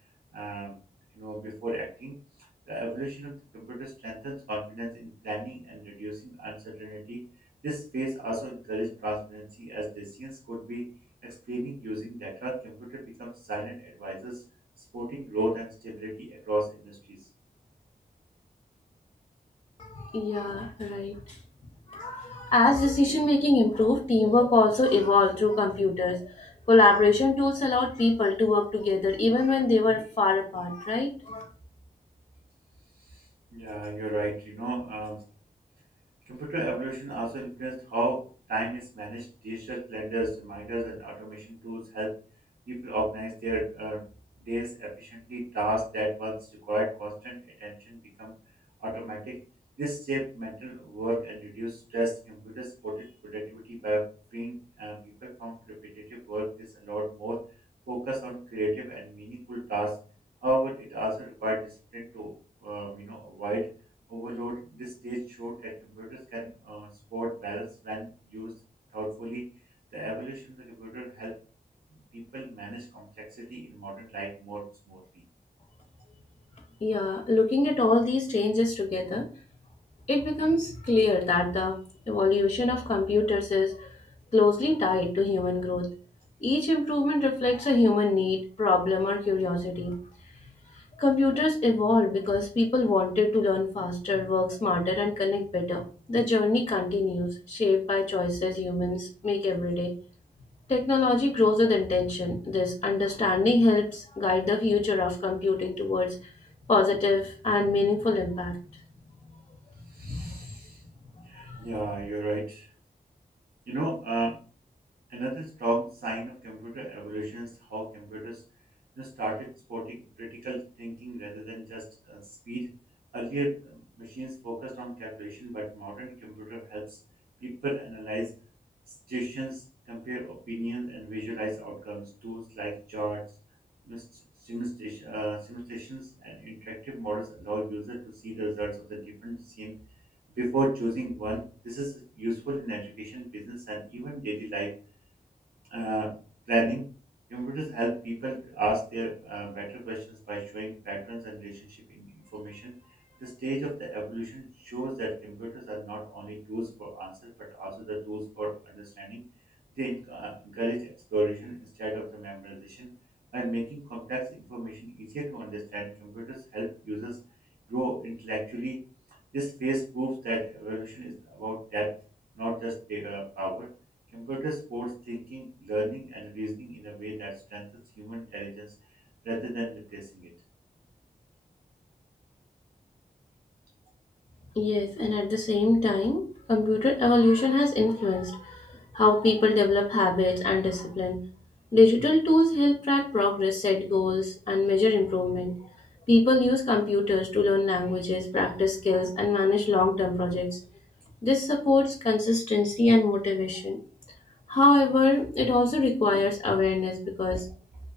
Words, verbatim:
uh, you know, before acting. The evolution of the computer strengthens confidence in planning and reducing uncertainty. This phase also encourages transparency as decisions could be explaining using data. Computer becomes silent advisors, supporting growth and stability across industries. Yeah, right. As decision making improved, teamwork also evolved through computers. Collaboration tools allowed people to work together even when they were far apart, right? Yeah, you're right. You know, um, computer evolution also influenced how time is managed. Digital calendars, reminders, and automation tools help people organize their uh, days efficiently. Tasks that once required constant attention become automatic. This saved mental work and reduced stress. Computers supported productivity by freeing uh, people from repetitive work. This allowed more focus on creative and meaningful tasks. However, it also required discipline to um, you know avoid overload. This stage showed that computers can uh, support balance when used thoughtfully. The evolution of the computer helped people manage complexity in modern life more smoothly. Yeah, looking at all these changes together, it becomes clear that the evolution of computers is closely tied to human growth. Each improvement reflects a human need, problem, or curiosity. Computers evolved because people wanted to learn faster, work smarter, and connect better. The journey continues, shaped by choices humans make every day. Technology grows with intention. This understanding helps guide the future of computing towards positive and meaningful impact. Yeah, you're right. You know, uh, another strong sign of computer evolution is how computers you know, started supporting critical thinking rather than just uh, speed. Earlier, uh, machines focused on calculation, but modern computer helps people analyze situations, compare opinions, and visualize outcomes. Tools like charts, you know, s- simulation, uh, simulations, and interactive models allow users to see the results of the different scene before choosing one. This is useful in education, business, and even daily life uh, planning. Computers help people ask their uh, better questions by showing patterns and relationship in information. The stage of the evolution shows that computers are not only tools for answers but also the tools for understanding. They en- uh, encourage exploration instead of the memorization. By making complex information easier to understand, computers help users grow intellectually. This phase proves that evolution is about depth, not just data power. Computer supports thinking, learning, and reasoning in a way that strengthens human intelligence rather than replacing it. Yes, and at the same time, computer evolution has influenced how people develop habits and discipline. Digital tools help track progress, set goals, and measure improvement. People use computers to learn languages, practice skills, and manage long term projects. This supports consistency and motivation. However, it also requires awareness because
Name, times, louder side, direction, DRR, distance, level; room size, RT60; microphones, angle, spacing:
voice 1, 0.3-0.7 1.2-2.1 2.7-7.2 7.6-10.8 11.2-14.4 14.9-17.2 33.1-33.2 33.5-35.2 36.3-42.1 42.7-44.0 44.5-48.3 48.8-49.4 49.8-57.4 57.9-60.0 60.4-62.3 62.6-63.7 64.1-68.5 68.9-69.4 69.9-71.3 72.1-75.0 109.9-110.8 111.3-112.7 113.7-114.4 115.1-118.4 119.0-122.7 123.1-127.0 127.4-128.3 129.1-133.3 133.8-134.0 134.4-139.7 140.4-144.7 145.7-146.2 146.5-146.8 147.3-152.7 153.2-159.2 159.8-162.9 163.3-167.2 167.7-168.8 169.3-172.0 172.4-173.7 174.1-177.7 178.0-178.7 179.2-180.3, right 1 dB, 75° right, -3 dB, 0.7 m, -34 dB
voice 2, 19.8-21.4 21.9-31.5 76.8-79.3 80.1-81.8 82.1-83.9 84.3-85.9 86.4-90.0 91.0-95.8 96.1-99.9 100.7-106.3 106.7-108.6 110.1-110.3 111.4-111.6 184.6-191.2 191.7-195.5 196.1-200.6 201.2-203.8 204.5-207.5, left 3 dB, 35° left, 3 dB, 0.5 m, -24 dB
2.5 x 2.4 x 2.3 m, 0.37 s
wide cardioid pair, 75°, 16 cm